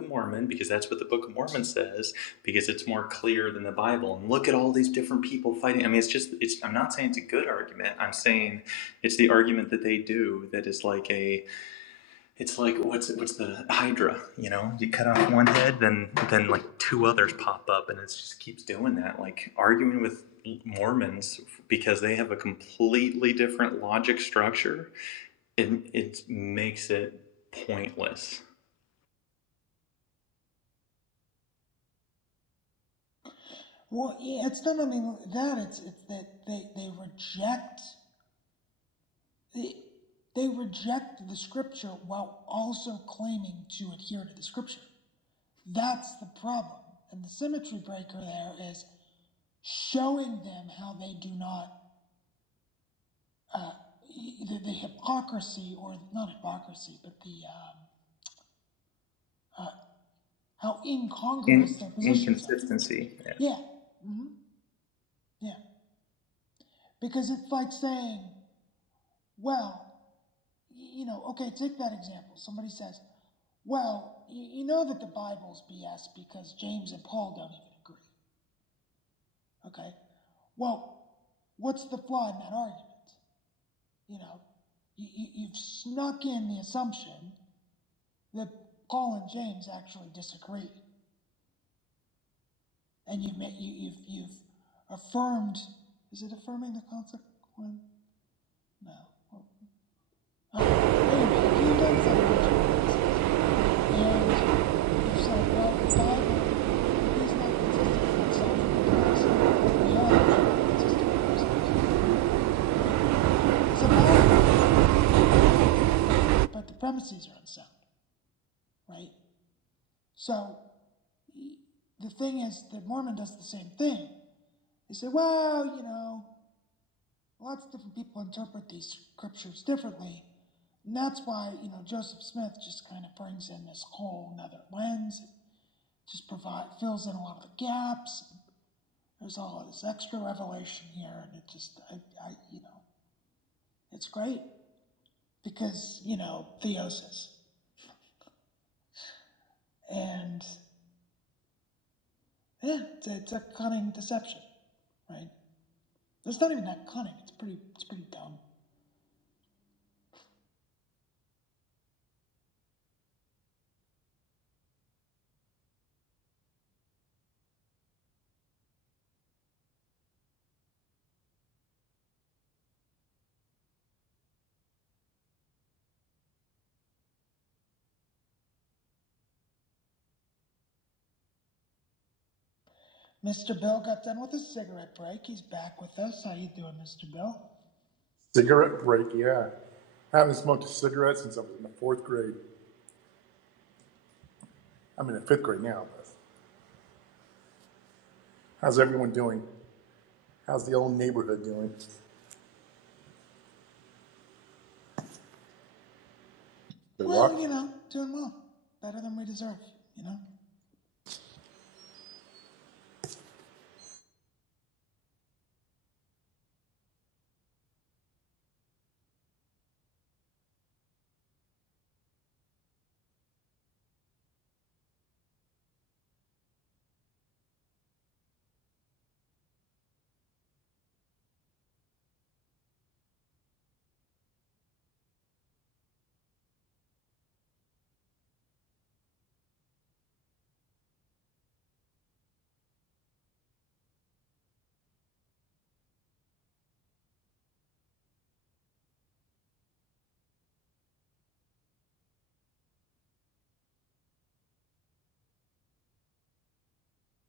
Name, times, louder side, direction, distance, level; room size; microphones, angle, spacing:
voice 1, 0.0-12.0 12.4-21.4 21.7-25.3 25.6-27.2 27.5-28.4 61.5-61.7 62.0-63.4, left 15 dB, 40° left, 0.5 m, -27 dB
voice 2, 33.2-37.9 39.5-39.7 40.3-44.8 45.7-46.8 47.1-48.8 49.6-51.7 53.5-53.8 54.0-57.9 59.5-59.7 60.6-62.3 63.4-63.6 64.0-64.3 65.4-65.6 67.0-68.3 69.4-69.8 70.7-73.0 73.6-77.6 77.8-78.0 79.6-79.9 80.6-80.8 81.6-82.8 84.1-84.4 85.0-87.3 88.3-88.5 88.9-90.7 93.1-94.3 94.9-95.7 96.1-97.0 97.6-97.8 98.8-99.4 100.5-100.8 101.0-103.5 103.9-104.4 105.0-106.5 107.1-109.3 109.8-111.1 111.3-111.7 112.8-113.0 113.7-114.7 115.5-117.7 118.9-119.1 120.2-120.5 121.3-121.5 122.0-124.1 124.9-126.2 127.4-130.2 130.8-135.3 136.1-138.4 139.2-142.8 144.0-144.4 145.4-147.3 147.8-147.9 148.9-149.2 149.8-150.6 152.6-154.4 155.1-155.3 156.2-158.4 160.1-160.2 182.8-187.4 207.0-208.3 208.8-209.7 210.0-210.2, left 2 dB, 10° left, 2.2 m, -35 dB
sound 1, 100.6-116.5, right 15 dB, 45° right, 0.5 m, -23 dB
voice 3, 188.3-189.5 190.1-192.3 195.0-195.8 198.6-199.4 200.5-201.7 207.0-207.3 211.1-211.2 211.8-212.2 213.0-213.1 213.8-213.9, right 10 dB, 75° right, 1.1 m, -26 dB
26.5 x 9.3 x 5.3 m
hypercardioid pair, 65°, 41 cm